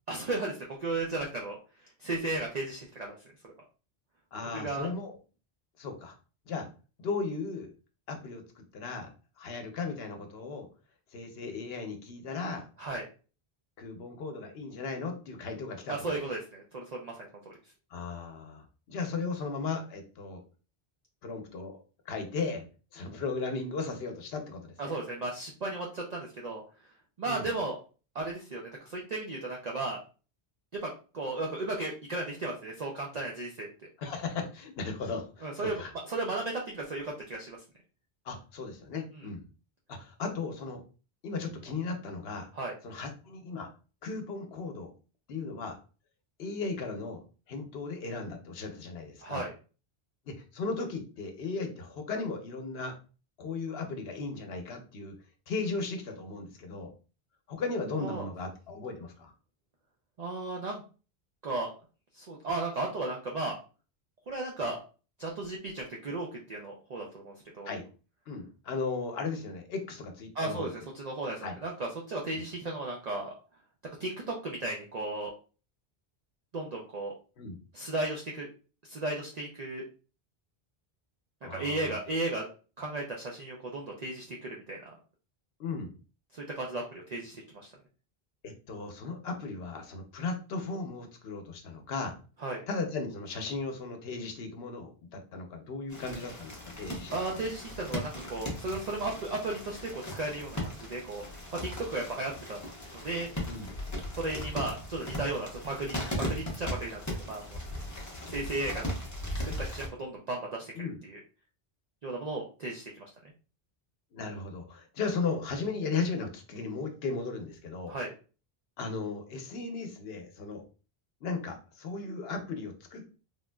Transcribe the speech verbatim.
あ、それはですね、僕じゃなくて、あの、生成 エーアイ が提示してきたからですね、それは。ああ、それ僕がもそうか。じゃあ、どういうアプリを作ったら流行るかみたいなことを生成 エーアイ に聞いたら、はい。クーポンコードがいいんじゃないのっていう回答が来たあ、そういうと。ことですね。それそれまさにその通りです。ああ、じゃあそれをそのまま、えっと、プロンプトを書いて、そのプログラミングをさせようとしたってことですあ、そうね。ですね。まあ、失敗に終わっちゃったんですけど、まあ、でうん。も、あれですよね、なんかそういった意味で言うと、なんかまあ、やっぱこう、なんかうまくいかないできてますね、そう簡単な人生って。なるほど。うん、それを、そうか。ま、それを学べたって言ったらそれ良かった気がしますね。あ、そうですよね。ううん。ん。あ、あと、その、今ちょっと気になったのが、はい。その初めに今、クーポンコードっていうのは、エーアイ からの返答で選んだっておっしゃったじゃないですか。はい。で、その時って エーアイ って他にもいろんな、こういうアプリがいいんじゃないかっていう提示をしてきたと思うんですけど、他にはどんなものあがあったか覚えてますか？あ、ああ、なんか、そう、ああ、なんかあとはなんかまあ、これはなんか、チャット ジーピーティー じゃなくてグロークっていうの方だと思うんですけど、はい。うん。あの、あれですよね、X とか Twitter あ、のそうですね、方ですよね。そっちの方ですね。はい。なんかそっちが提示してきたのはなんか、なんか TikTok みたいにこう、どんどんこう、うん。スライドしていくスライドしていく、なんか エーアイ が ああ。エーアイ が考えた写真をこうどんどん提示してくるみたいな、うん。そういった感じのアプリを提示してきましたね。えっと、そのアプリは、そのプラットフォームを作ろうとしたのか、はい。ただ単にその写真をその提示していくものだったのか、どういう感じだったんですか？提示していああ、くのは。提示してきたのはなんかこう、それそれもアプアプリとしてこう使えるような感じで、こう、まあ、TikTok がやっぱ流行ってたので、うん。それにまあ、ちょっと似たような、ちょっとパクリパクリっちゃパクリなんですけど、まあ、あの、生成 エーアイ が作った写真をどんどんバンバン出してくるっうん。ていうようなものを提示してきましたね。なるほど。じゃあ、その初めにやり始めたきっかけにもう一回戻るんですけど、はい。あの、エスエヌエス で、その、なんか、そういうアプリを作っ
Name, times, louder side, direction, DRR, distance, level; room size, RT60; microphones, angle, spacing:
voice 1, 0.1-3.1 3.4-3.5 4.5-4.9 12.8-13.1 15.9-17.5 24.8-26.6 27.2-27.8 28.1-30.0 30.7-33.7 35.4-35.8 36.1-37.6 39.1-39.3 42.5-42.7 49.2-49.5 58.0-58.3 60.2-60.8 61.4-61.7 62.1-63.6 64.3-64.8 65.2-67.8 70.3-73.3 74.0-75.3 76.5-77.1 77.7-78.5 78.8-79.8 81.5-82.4 82.8-85.0 86.3-87.7 92.4-92.6 97.1-101.2 101.6-102.6 102.9-103.3 104.1-107.6 108.2-108.8 109.4-111.2 112.0-113.0 117.9-118.1, right 2 dB, 50° right, -1 dB, 0.6 m, -35 dB
voice 2, 4.3-5.1 5.8-6.2 6.5-6.7 7.0-7.7 8.1-9.1 9.4-10.7 11.1-12.7 13.8-16.3 17.9-20.4 21.2-22.6 22.9-24.9 27.3-27.5 34.0-35.9 38.2-39.4 39.9-40.8 41.2-42.5 42.8-43.7 44.0-44.9 45.3-45.8 46.4-47.2 47.5-49.5 50.3-53.0 53.4-55.2 55.5-56.9 57.5-59.3 67.7-67.8 68.3-70.7 71.4-71.6 77.4-77.6 81.4-82.0 85.6-85.9 88.4-92.2 92.7-97.5 103.5-103.7 108.1-108.6 110.8-111.0 114.1-118.0 118.8-120.6 121.2-123.1, left 4 dB, 80° left, 4 dB, 0.9 m, -36 dB
sound 1, 95.9-109.9, equal, 20° left, 0.7 m, -38 dB
3.5 x 2.5 x 2.2 m, 0.35 s
omnidirectional pair, 1.0 m